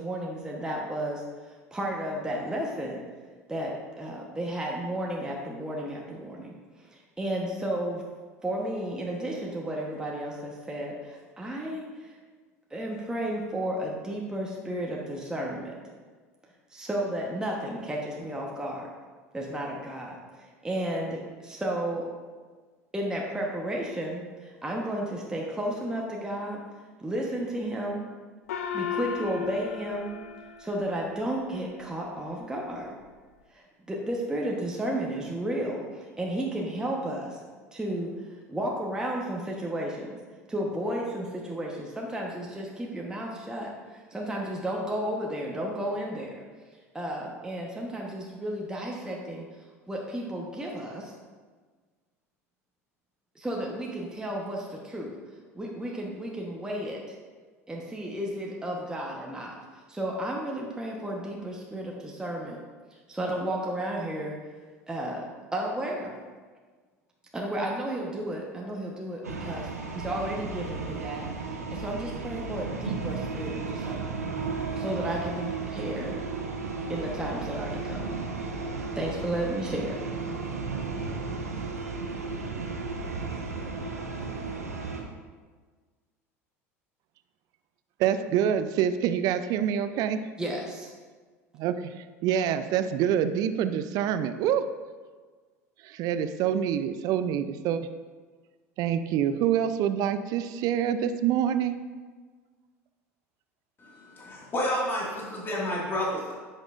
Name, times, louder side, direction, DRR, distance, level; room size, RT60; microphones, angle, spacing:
voice 1, 0.0-3.0 3.5-8.0 8.4-12.2 12.7-15.8 16.7-18.9 19.3-22.1 22.9-26.6 27.0-28.1 28.7-30.1 30.6-32.9 33.5-37.4 37.7-40.2 40.5-46.4 46.9-49.5 49.9-51.1 53.3-55.1 55.5-57.1 57.7-59.6 59.9-62.6 62.9-64.4 64.9-65.2 65.5-66.1 67.3-74.1 74.8-76.3 76.9-78.1 78.9-80.0 90.4-90.9, right 1 dB, 10° right, -2 dB, 1.1 m, -33 dB
Gong, 28.5-31.4, left 7 dB, 75° left, 0.6 m, -35 dB
sound 1, 69.2-85.0, right 4 dB, 90° right, 0.8 m, -34 dB
voice 2, 88.0-90.2 91.5-94.6 95.8-97.8 98.8-101.8, right 9 dB, 50° right, 11 dB, 0.5 m, -26 dB
voice 3, 103.8-106.3, left 1 dB, 25° left, -5 dB, 2.1 m, -30 dB
10.0 x 6.3 x 2.6 m, 1.4 s
figure-of-eight pair, 75°, 8 cm